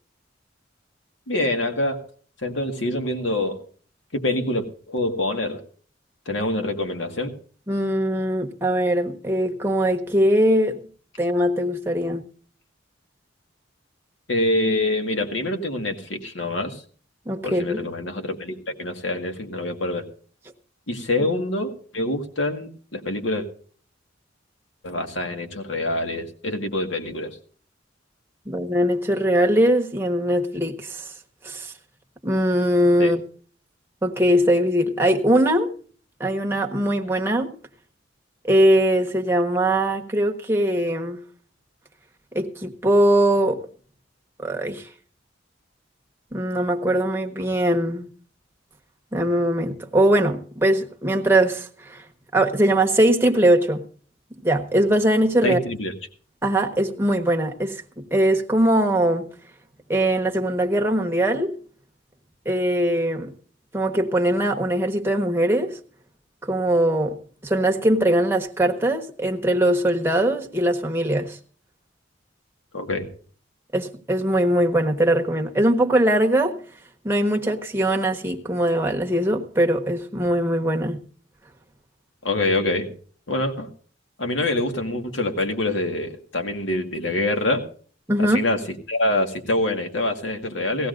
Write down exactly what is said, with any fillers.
Bien, acá, sentado en el sillón viendo qué película puedo poner. ¿Tenés una recomendación? Mm, a ver, eh, ¿como de qué tema te gustaría? Eh, mira, primero tengo Netflix nomás, Ok. por si me recomendas otra película que no sea de Netflix, no la voy a poder ver. Y segundo, me gustan las películas basadas en hechos reales, ese tipo de películas. Basada en hechos reales y en Netflix. Mm, Sí. ok, está difícil. Hay una, hay una muy buena. eh, se llama, creo que, Equipo. Ay, no me acuerdo muy bien. Dame un momento. O bueno, pues mientras. a ver, se llama seis triple ocho. Ya, es basada en hechos Seis reales. triple ocho. Ajá, es muy buena. Es, es como en la Segunda Guerra Mundial, eh, como que ponen a un ejército de mujeres, como son las que entregan las cartas entre los soldados y las familias. Ok. Es, es muy, muy buena, te la recomiendo. Es un poco larga, no hay mucha acción así como de balas y eso, pero es muy, muy buena. Ok, ok. Bueno, a mi novia le gustan mu- mucho las películas de, también de, de la guerra. Así Ujú. nada, si está, si está buena y está basada en hechos reales,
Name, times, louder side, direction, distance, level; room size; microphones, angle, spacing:
voice 1, 1.3-2.1 2.4-3.6 4.1-5.6 6.3-7.3 14.3-16.8 17.4-20.1 20.9-23.5 24.8-27.4 33.0-33.1 55.4-55.9 72.7-73.1 82.2-82.9 83.3-83.7 84.2-87.7 88.2-90.9, left 2 dB, 75° left, 1.8 m, -25 dB
voice 2, 7.7-10.8 11.2-12.2 17.3-17.9 28.4-31.1 31.4-31.7 32.2-33.2 34.0-35.7 36.2-37.5 38.4-41.2 42.3-43.6 44.4-44.9 46.3-48.1 49.1-52.0 52.3-53.8 54.4-55.6 56.4-59.3 59.9-61.5 62.4-63.3 63.7-65.8 66.4-67.2 67.4-71.4 73.7-76.6 77.0-81.0 88.1-88.4, right 1 dB, 10° right, 1.2 m, -21 dB
19.0 x 15.5 x 2.6 m
head